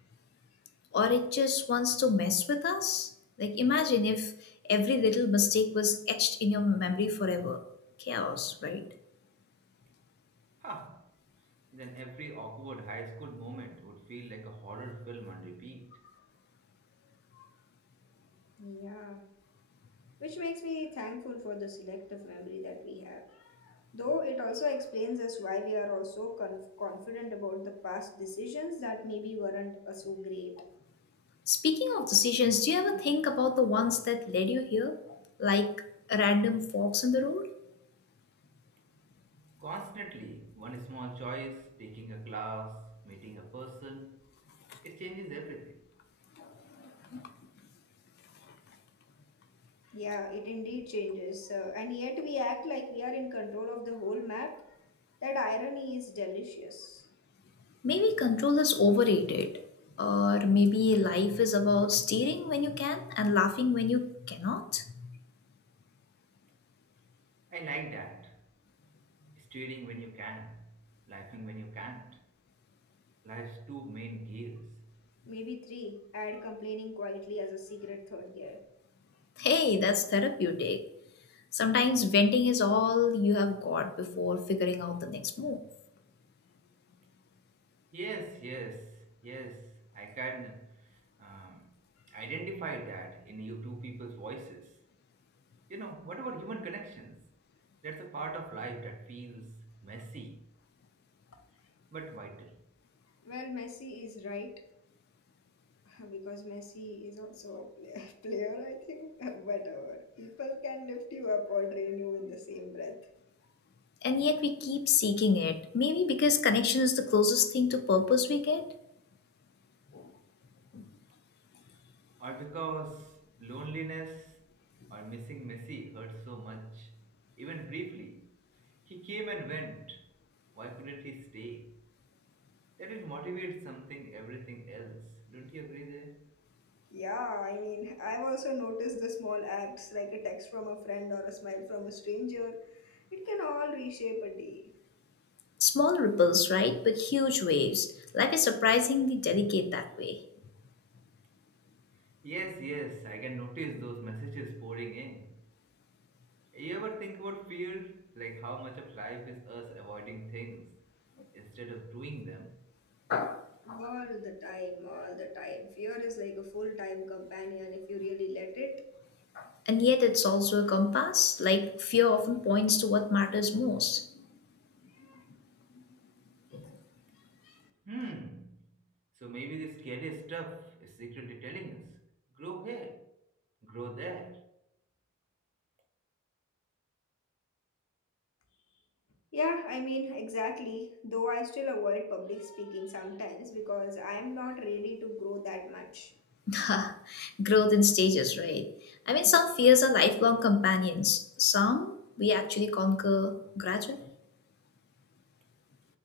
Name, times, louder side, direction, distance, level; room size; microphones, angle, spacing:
voice 1, 0.9-3.1 3.4-4.3 4.6-7.6 8.0-8.8 31.5-34.9 35.4-35.8 36.1-37.5 46.4-46.5 46.8-47.2 57.8-59.5 60.0-64.8 79.4-80.8 81.5-85.6 114.0-118.7 119.9-120.0 120.7-120.8 145.6-150.2 163.1-163.4 163.7-163.9 169.4-174.2 176.5-176.8 196.5-198.7 199.1-204.1, left 5 dB, 50° left, 0.4 m, -27 dB
voice 2, 10.6-11.1 11.7-16.0 39.6-44.2 44.8-45.8 67.5-68.4 69.4-70.7 71.1-72.2 73.2-74.9 87.9-91.7 92.1-94.8 95.7-97.3 97.8-100.5 101.9-102.6 122.2-124.4 124.9-127.0 127.4-128.3 128.9-130.1 130.6-131.8 132.8-136.2 152.2-155.4 156.5-160.8 161.3-162.6 177.9-178.6 179.2-182.0 182.4-183.1 183.6-184.5, right 3 dB, 35° right, 0.4 m, -42 dB
voice 3, 18.6-19.2 20.2-30.5 49.9-54.5 55.2-57.1 75.3-78.6 103.2-104.5 105.9-113.0 136.9-142.6 142.8-144.6 163.7-168.8 175.1-175.2 177.4-177.6 189.3-196.1, left 3 dB, 85° left, 0.6 m, -36 dB
3.5 x 3.2 x 2.8 m
head